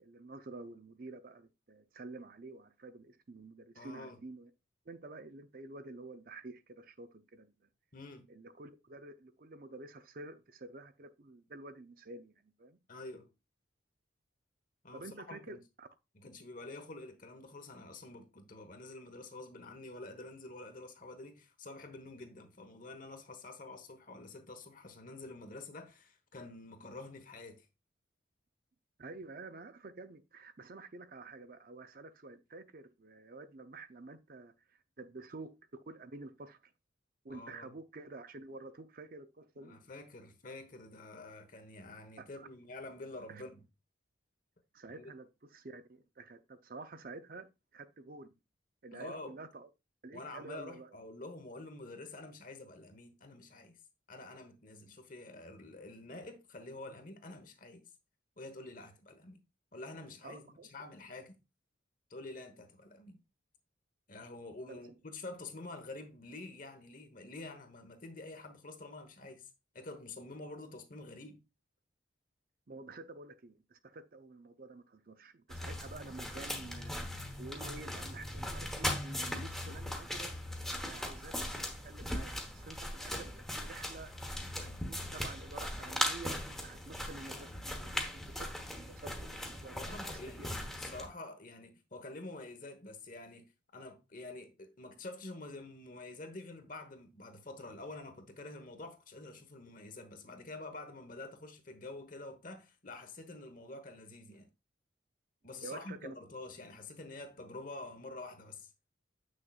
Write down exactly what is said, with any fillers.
اللي النظره والمديره بقى بتسلم عليه وعارفاه بالاسم والمدرسين اه عارفينه. انت بقى اللي انت ايه الواد اللي هو الدحيح كده الشاطر كده اللي امم اللي كل مدرس لكل مدرسه في سر في سرها كده بتقول ده الواد المثالي يعني فاهم. ايوه. انا طب انت بصراحه ما فاكر؟ كانش ما كانش بيبقى ليا خلق للكلام ده خالص. انا اصلا ب- كنت ببقى نازل المدرسه غصب عني، ولا قادر انزل ولا قادر اصحى بدري، بس انا بحب النوم جدا. فموضوع ان انا اصحى الساعه سبعة الصبح ولا ستة الصبح عشان انزل المدرسه ده كان مكرهني في حياتي. ايوه انا عارفك يا ابني. بس انا احكي لك على حاجه بقى او اسالك سؤال. فاكر يا واد لما احنا لما انت دبسوك تكون امين الفصل اه وانتخبوك كده عشان يورطوك؟ فاكر القصه انا دي؟ فاكر فاكر ده كان يعني ترم ما يعلم بالله ربنا. ساعتها لا بص يعني انت بصراحه ساعتها خدت جول. العيال كلها اه. تقف وانا عليك، قالوا عمال يلا اروح بقى. اقول لهم واقول للمدرسه انا مش عايز ابقى الامين، انا مش عايز، انا انا متنازل، شوفي ال- النائب خليه هو الامين، انا مش عايز. وهي تقول لي لا هتبقى الامين، اقول لها انا مش عايز، اه مش هعمل حاجه. تقول لي لا انت هتبقى الامين. يعني هو وما كنتش فاهم تصميمها الغريب ليه، يعني ليه ما- ليه يعني ما, ما تدي اي حد خلاص طالما انا مش عايز. هي كانت مصممه برضه تصميم غريب. ما هو بس انت بقول لك ايه، انت استفدت قوي من الموضوع ده ما تهزرش. انت ساعتها بقى لما كان آه، يقولوا ايه لان احنا مدير فلان عندنا عايزاك تتكلم معاه، بس انت في الاخر كانت في رحله مش تبع الاداره الثانويه وانت هتمثل المدرسه جربت الحاجات دي يعني ولا؟ الصراحة يعني هو كان ليه مميزات، بس يعني أنا يعني ما اكتشفتش المميز- المميزات دي غير بعد بعد فترة. الأول أنا كنت كاره الموضوع فكنتش قادر أشوف المميزات، بس بعد كده بقى بعد ما بدأت أخش في الجو كده وبتاع، لا حسيت إن الموضوع كان لذيذ يعني. بس يا واد الصراحة ما فاكر؟ كررتهاش، يعني حسيت إن هي التجربة مرة واحدة بس.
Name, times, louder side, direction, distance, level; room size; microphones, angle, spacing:
voice 1, 0.0-4.5 4.9-7.7 8.3-12.8 14.9-15.9 29.0-36.7 37.2-39.7 42.2-42.5 43.3-43.4 44.7-47.5 47.7-48.3 48.8-49.7 50.0-50.9 60.2-60.9 64.6-64.8 72.7-77.0 77.4-80.3 80.8-84.1 84.6-88.5 88.8-90.5 105.6-106.1, right 3 dB, 45° right, 0.6 m, -49 dB
voice 2, 3.7-4.2 7.9-8.2 12.9-13.3 14.8-15.6 16.1-27.7 37.3-37.7 39.6-43.7 44.9-45.0 48.9-49.4 50.1-53.8 54.1-57.9 58.4-59.4 59.7-61.4 62.1-63.2 64.1-69.5 69.7-71.4 89.7-104.5 105.4-108.7, left 2 dB, 45° left, 1.1 m, -48 dB
sound 1, 75.5-91.1, left 1 dB, ahead, 1.1 m, -39 dB
7.6 x 6.3 x 2.4 m
head